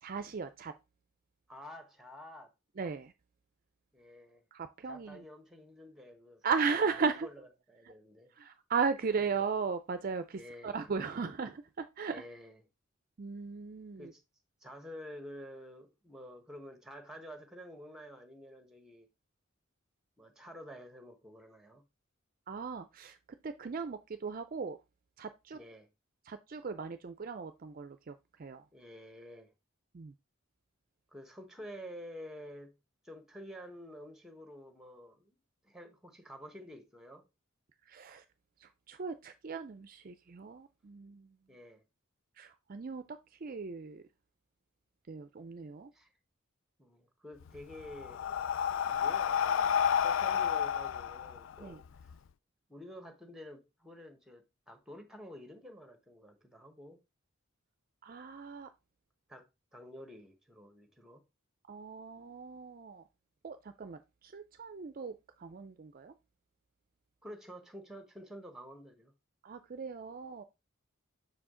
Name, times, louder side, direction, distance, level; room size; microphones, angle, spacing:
voice 1, 0.0-0.7 2.8-3.1 4.5-5.2 6.4-7.3 7.9-8.0 8.3-12.2 13.2-14.1 22.5-23.2 23.4-24.8 25.2-25.6 26.2-28.6 29.9-30.1 37.9-38.2 38.6-41.4 42.4-44.0 45.1-45.9 51.6-51.8 58.0-58.7 61.7-63.0 63.4-66.1 69.4-70.4, right 5 dB, 45° right, 0.4 m, -37 dB
voice 2, 1.5-2.5 3.9-4.4 4.9-6.5 7.2-7.3 7.7-8.3 10.3-11.2 12.1-12.6 14.0-14.2 14.6-19.1 20.2-21.8 25.5-25.9 28.7-29.5 31.1-32.8 33.0-35.4 35.6-37.2 41.5-41.8 45.9-46.1 46.8-48.4 48.8-51.8 52.7-57.0 59.3-59.5 59.7-61.2 67.2-69.1, equal, ahead, 1.2 m, -50 dB
Breathing, 47.4-52.1, left 8 dB, 65° left, 0.3 m, -31 dB
6.2 x 4.9 x 3.7 m
head